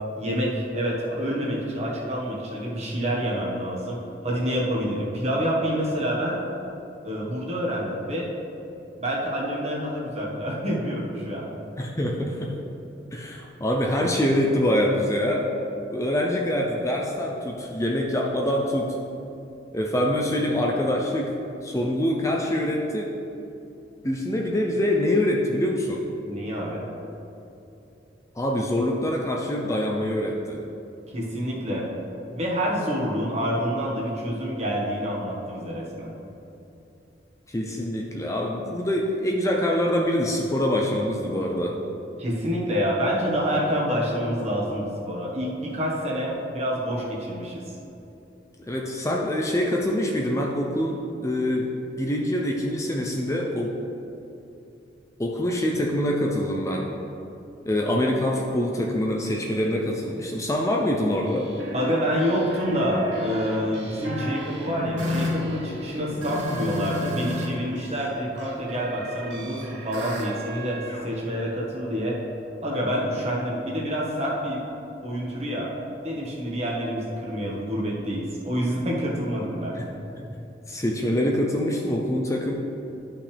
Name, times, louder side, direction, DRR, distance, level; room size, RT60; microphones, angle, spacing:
voice 1, 0.2-4.0 4.2-6.4 7.0-8.3 9.0-11.5 26.3-26.8 31.1-31.9 32.3-36.1 42.2-47.6 61.7-72.2 72.6-74.6 75.0-75.7 76.0-79.8, equal, 35° right, -3 dB, 1.4 m, -27 dB
voice 2, 11.8-12.5 13.1-15.5 15.9-19.0 19.7-21.3 21.6-23.1 24.0-26.0 28.4-30.6 37.5-41.8 48.7-51.7 52.0-53.7 55.2-56.9 57.6-61.5 79.7-79.8 80.3-80.4 80.7-82.5, left 1 dB, 15° left, 0 dB, 0.5 m, -25 dB
sound 1, 61.3-67.5 67.8-71.0, left 1 dB, 85° right, 1.8 m, -33 dB
12.0 x 5.7 x 3.4 m, 2.9 s
head